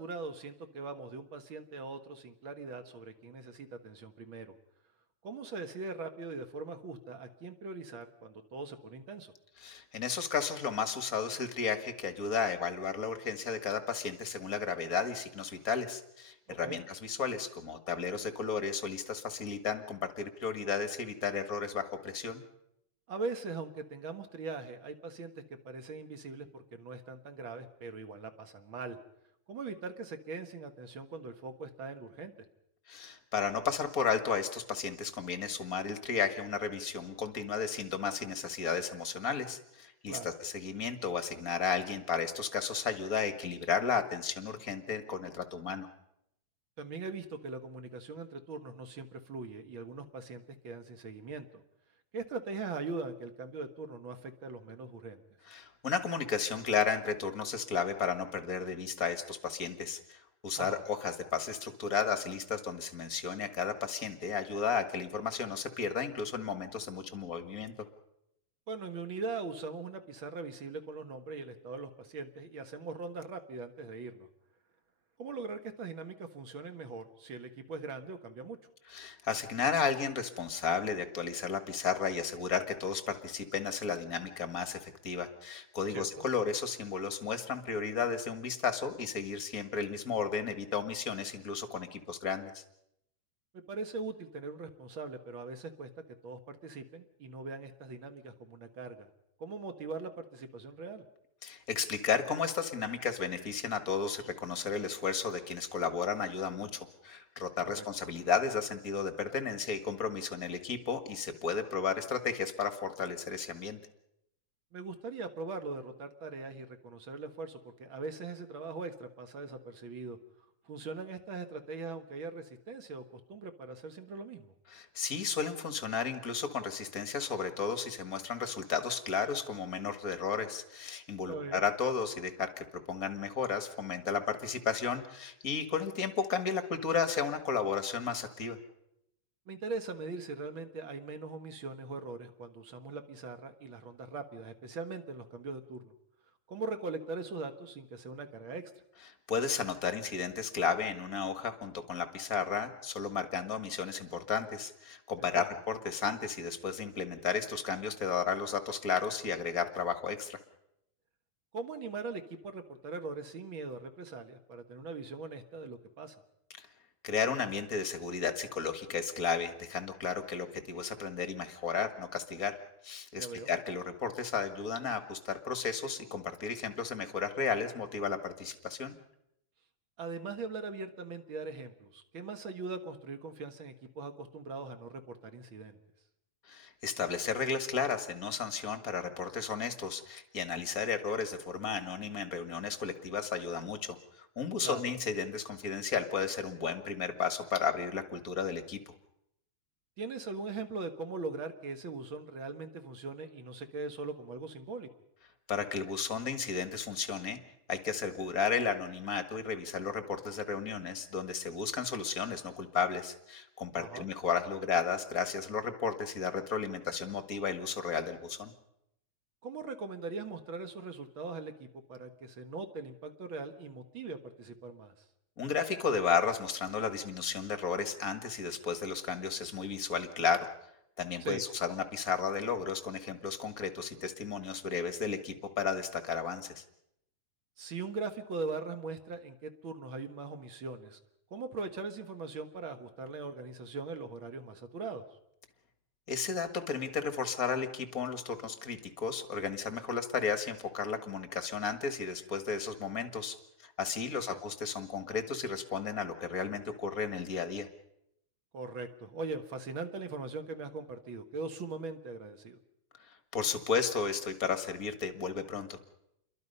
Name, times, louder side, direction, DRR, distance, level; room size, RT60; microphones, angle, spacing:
voice 1, 0.0-4.5 5.2-9.3 16.5-16.8 23.1-25.3 25.7-29.0 29.5-32.3 40.1-40.3 46.8-51.6 52.1-55.2 60.6-60.8 68.7-74.3 75.2-78.6 85.9-86.3 93.5-95.9 96.2-99.1 99.4-101.0 107.7-107.9 114.7-120.2 120.7-124.5 131.3-131.6 139.5-145.8 146.5-148.6 155.2-155.5 161.5-166.2 173.2-173.5 180.0-185.8 194.6-194.8 200.0-204.9 213.8-214.1 219.4-225.1 231.2-231.5 237.6-241.0 241.3-245.0 254.1-254.4 258.5-262.6, right 4 dB, 50° right, 9 dB, 1.8 m, -41 dB
voice 2, 9.6-22.4 32.9-45.9 55.5-67.7 78.9-92.6 101.4-113.8 124.7-138.6 149.3-160.4 166.6-166.7 167.0-172.5 172.8-179.0 186.5-194.0 194.4-198.8 205.5-207.4 207.7-218.5 225.4-230.5 231.0-236.6 246.1-257.7 263.1-265.8, left 6 dB, 40° left, 9 dB, 1.5 m, -33 dB
29.0 x 22.5 x 5.5 m, 0.78 s
omnidirectional pair, 3.6 m